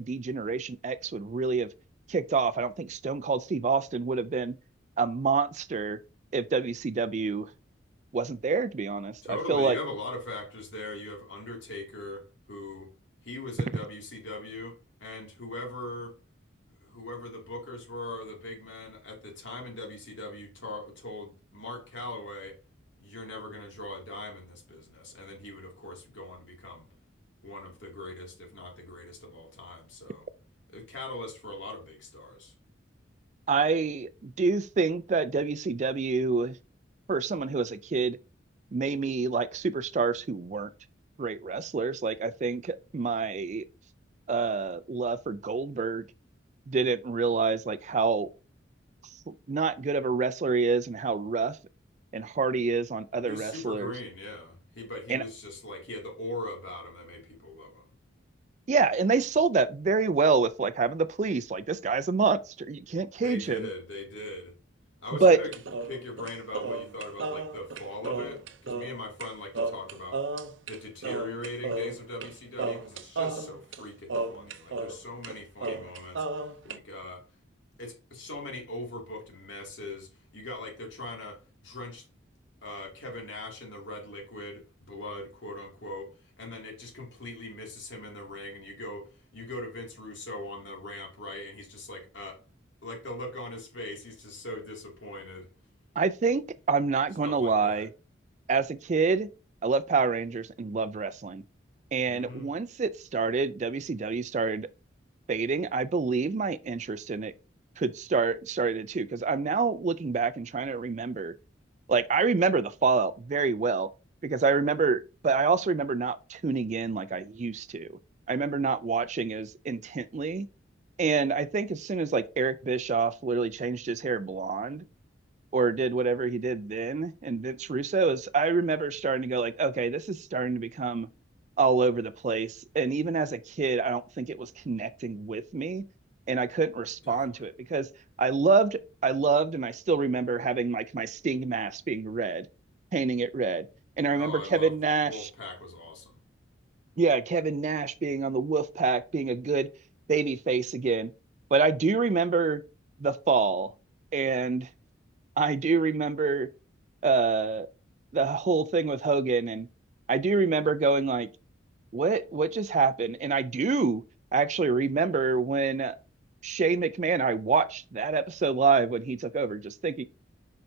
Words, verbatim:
D-Generation X would really have kicked off. I don't think Stone Cold Steve Austin would have been a monster if W C W wasn't there, to be honest. Totally. I feel like you have a lot of factors there. You have Undertaker, who he was in W C W, and whoever whoever the bookers were, or the big men at the time in W C W, t- told Mark Calloway, you're never going to draw a dime in this business. And then he would, of course, go on to become one of the greatest, if not the greatest of all time. So a catalyst for a lot of big stars. I do think that W C W, for someone who was a kid, made me like superstars who weren't great wrestlers. Like, I think my uh, love for Goldberg didn't realize like how not good of a wrestler he is and how rough and hard he is on other He's wrestlers. Super green, yeah. He, but he and, was just like, he had the aura about him that made people love him. Yeah, and they sold that very well with like having the police. Like, this guy's a monster. You can't cage they him. They did. They did. I was but, going to pick your brain about what you thought about like the fall of it. Because me and my friend like to talk about the deteriorating days of W C W because it's just so freaking funny. Like, there's so many funny moments. Like, uh, it's so many overbooked messes. You got like they're trying to drench uh, Kevin Nash in the red liquid blood, quote unquote, and then it just completely misses him in the ring. And you go, you go to Vince Russo on the ramp, right? And he's just like, uh. Like the look on his face, he's just so disappointed. I think, I'm not going to lie, as a kid, I loved Power Rangers and loved wrestling. And mm-hmm. once it started, W C W started fading, I believe my interest in it could start started too. Because I'm now looking back and trying to remember. Like, I remember the fallout very well. Because I remember, but I also remember not tuning in like I used to. I remember not watching as intently. And I think as soon as like Eric Bischoff literally changed his hair blonde or did whatever he did then, and Vince Russo, is, I remember starting to go like, okay, this is starting to become all over the place. And even as a kid, I don't think it was connecting with me, and I couldn't respond to it because I loved, I loved, and I still remember having like my Sting mask being red, painting it red. And I remember oh, I Kevin Nash. Wolfpack was awesome. Yeah, Kevin Nash being on the Wolfpack, being a good baby face again. But I do remember the fall, and I do remember uh the whole thing with Hogan, and I do remember going like, what what just happened? And I do actually remember when Shane McMahon, I watched that episode live when he took over, just thinking,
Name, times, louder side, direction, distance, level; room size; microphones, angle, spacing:
voice 1, 0.0-1.7 2.1-4.5 5.0-6.0 6.3-7.5 8.1-9.8 33.5-36.6 37.1-38.2 38.7-40.7 41.2-43.7 44.3-46.0 46.7-48.3 49.3-51.6 52.1-53.9 55.1-55.2 58.7-63.7 65.2-65.4 96.0-97.9 98.5-99.3 99.6-101.4 101.9-104.7 105.3-107.3 107.8-111.3 111.9-113.9 114.2-118.0 118.3-120.5 121.0-124.8 125.5-131.1 131.6-135.8 136.3-137.9 138.2-142.5 142.9-143.7 144.0-145.3 147.0-149.7 150.1-151.1 151.5-152.6 153.0-153.7 154.1-154.7 155.4-156.5 157.0-157.7 158.1-159.7 160.1-161.3 161.9-164.0 164.3-166.0 166.4-170.0, right 4 dB, 35° right, 0.3 m, -27 dB
voice 2, 9.2-12.9 13.2-16.1 16.8-22.6 23.0-26.9 27.4-30.3 30.7-32.5 53.3-57.9 63.2-64.5 65.0-65.6 65.9-70.2 70.7-76.2 76.6-77.2 77.8-82.0 82.6-92.4 92.8-95.5 97.2-97.9 102.1-102.5 137.0-137.5 144.1-144.7 145.0-146.2, left 1 dB, 75° left, 2.4 m, -40 dB
sound 1, 65.2-69.3 69.5-70.8 71.0-72.3 72.6-75.0 75.2-75.3 75.6-76.8, right 3 dB, 75° right, 0.6 m, -33 dB
7.7 x 5.6 x 2.7 m
head